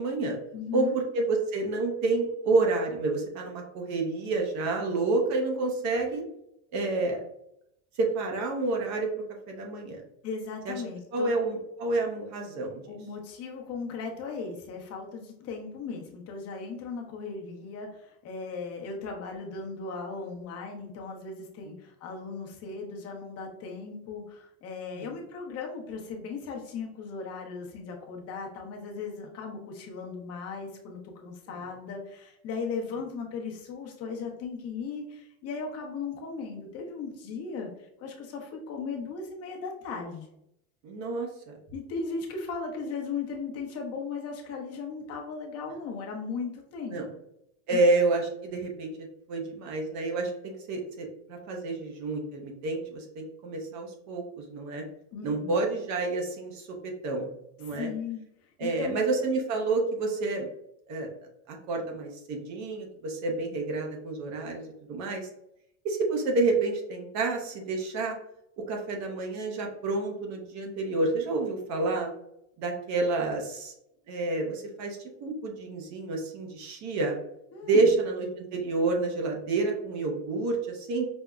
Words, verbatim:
Manhã, ou Uhum. porque você não tem horário, meu, você tá numa correria já louca e não consegue, eh, separar um horário para o café da manhã. Você acha que Exatamente, qual to é o qual é a razão O disso? motivo concreto é esse, é falta de tempo mesmo. Então eu já entro na correria, eh, eu trabalho dando aula online, então às vezes tem Hum. aluno cedo, já não dá tempo. Eh, eu me Hum. programo para ser bem certinha com os horários, assim, de acordar, tal, mas às vezes eu acabo cochilando mais quando eu tô Uhum. cansada, daí levanto naquele susto, aí já tem que ir, e aí eu acabo não comendo. Teve um dia, eu acho que eu só fui comer duas e meia da tarde. Nossa. E tem gente que fala que, às vezes, o intermitente é bom, mas acho que ali já não estava legal não, era muito tempo. Não. E É, eu acho que de repente foi demais, né. Eu acho que tem que ser ser pra fazer jejum intermitente, você tem que começar aos poucos, não é. Não Uhum. pode já ir, assim, de supetão, não é. Sim, Eh, então mas você me falou que você, eh, acorda mais cedinho, que você é bem regrada com os horários e tudo mais. E se você, de repente, tentasse deixar o café da manhã já pronto no dia anterior? Você já ouviu falar daquelas eh, você faz tipo um pudinzinho, assim, de chia, Hum. deixa na noite anterior na geladeira com iogurte, assim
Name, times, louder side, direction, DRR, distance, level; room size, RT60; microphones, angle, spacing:
voice 1, 0.0-0.4 0.7-6.2 6.7-7.2 8.0-9.1 9.5-10.0 10.7-10.8 11.1-12.8 24.9-25.1 40.8-41.6 46.9-47.1 47.7-54.2 54.5-54.8 55.2-56.7 57.0-57.3 57.6-57.9 58.6-60.5 60.9-61.1 61.5-65.3 65.8-68.2 68.7-72.1 72.6-73.7 74.1-77.1 77.6-81.0, right 3 dB, 40° right, 2 dB, 0.7 m, -29 dB
voice 2, 0.5-1.0 10.2-11.3 12.9-40.3 41.7-47.2 47.7-47.9 55.1-55.6 57.7-58.2 58.6-59.0 77.5-77.9, left 5 dB, 35° left, 1 dB, 0.8 m, -37 dB
5.2 x 2.1 x 2.3 m, 0.78 s
supercardioid pair, 145°, 43 cm